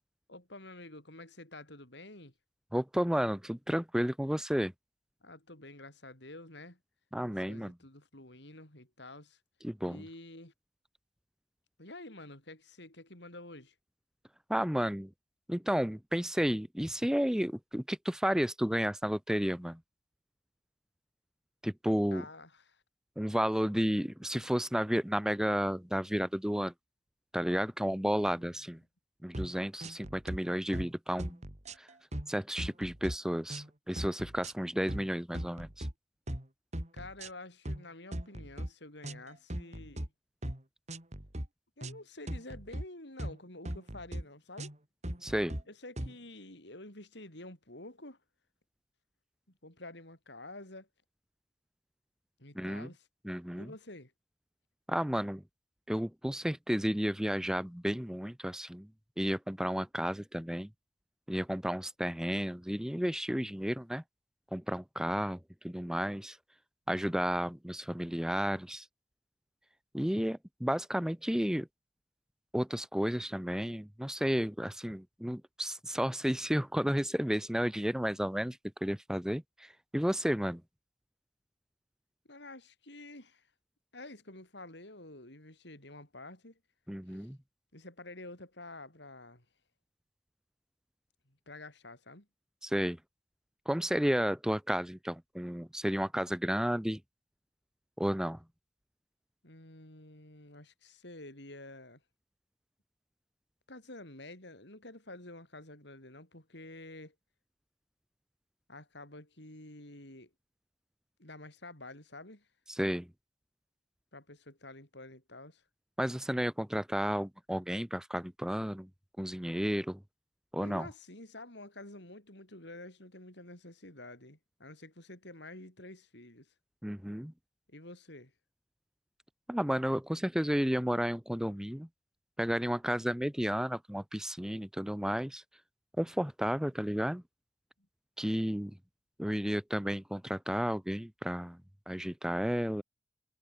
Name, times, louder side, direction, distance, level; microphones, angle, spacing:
voice 1, 0.3-2.3 5.2-6.8 7.5-9.4 9.8-10.5 11.8-13.7 22.1-22.8 28.3-28.5 36.9-40.1 41.8-44.7 45.7-48.2 49.6-50.9 52.4-53.1 53.5-54.1 82.2-83.5 83.9-86.6 87.1-87.3 87.7-89.5 91.3-92.3 99.4-102.0 103.7-107.1 108.7-110.3 111.2-112.5 114.1-115.6 120.6-126.5 127.7-128.3, left 2 dB, 65° left, 7.5 m, -49 dB
voice 2, 2.7-4.7 7.1-7.7 9.6-10.0 14.5-15.1 15.5-19.8 21.6-22.2 23.2-26.7 27.3-28.8 29.2-31.4 31.7-31.9 32.3-35.9 45.2-45.6 52.6-52.9 53.2-53.7 54.9-55.4 55.9-58.9 59.2-60.7 61.3-64.0 64.5-66.4 66.9-68.9 69.9-71.7 72.5-80.6 86.9-87.4 92.6-93.0 93.7-97.0 98.0-98.4 112.7-113.1 116.0-118.9 119.2-120.0 120.5-120.9 126.8-127.3 129.5-131.9 132.4-135.4 136.0-137.2 138.2-138.8 139.2-141.6 141.9-142.8, equal, 5° right, 0.7 m, -32 dB
sound 1, 29.3-29.5 29.8-30.4 30.7-30.9 31.2-32.3 32.6-33.2 33.5-33.7 34.0-34.5 34.9-35.1 35.3-35.9 36.3-36.5 36.7-37.3 37.6-37.8 38.1-38.7 39.0-40.1 40.4-40.6 40.9-41.5 41.8-42.0 42.3-42.8 43.2-43.4 43.6-44.2 44.6-44.8 45.0-45.6 46.0-46.1, right 1 dB, 40° right, 4.3 m, -38 dB
head